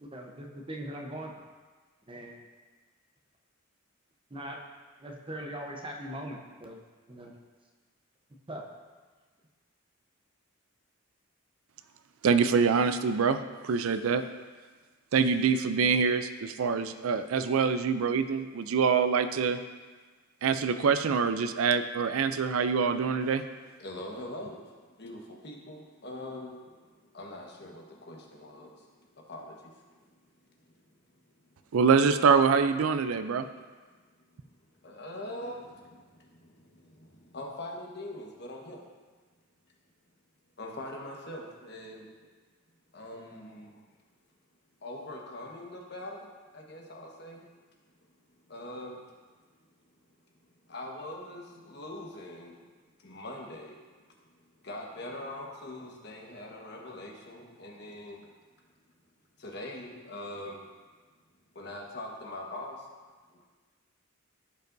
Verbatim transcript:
the, the things that I'm going through. And not necessarily always happy moments, but, you know, it's tough. Thank you for your honesty, bro. Appreciate that. Thank you, D, for being here as, as far as, uh, as well as you, bro, Ethan. Would you all like to answer the question or just add or answer how you all doing today? Hello, hello, beautiful people. Um, I'm not sure what the question was. Apologies. Well, let's just start with how you doing today, bro. Uh, I'm fighting demons, but I'm here. I'm fighting myself and um overcoming the battle, I guess I'll say. Uh, I was losing Monday, got better on Tuesday, had a revelation, and then today, um, when I talked to my boss,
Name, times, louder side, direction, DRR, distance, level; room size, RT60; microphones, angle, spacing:
voice 1, 0.0-1.4 2.1-2.4 4.3-4.6 5.0-6.8 7.1-7.3 8.5-8.7, right 1 dB, 25° right, 1 dB, 0.8 m, -40 dB
voice 2, 12.2-14.2 15.1-19.6 20.4-23.4 31.7-33.5, right 5 dB, 75° right, 10 dB, 0.4 m, -25 dB
voice 3, 23.8-30.1 30.7-30.8 34.8-38.8 40.6-42.1 42.9-43.8 44.8-47.5 48.5-49.1 50.7-52.7 53.0-53.8 54.3-58.3 59.4-60.7 61.5-62.9 63.3-63.5, left 1 dB, 50° left, -1 dB, 1.3 m, -43 dB
15.0 x 5.3 x 2.6 m, 1.4 s
head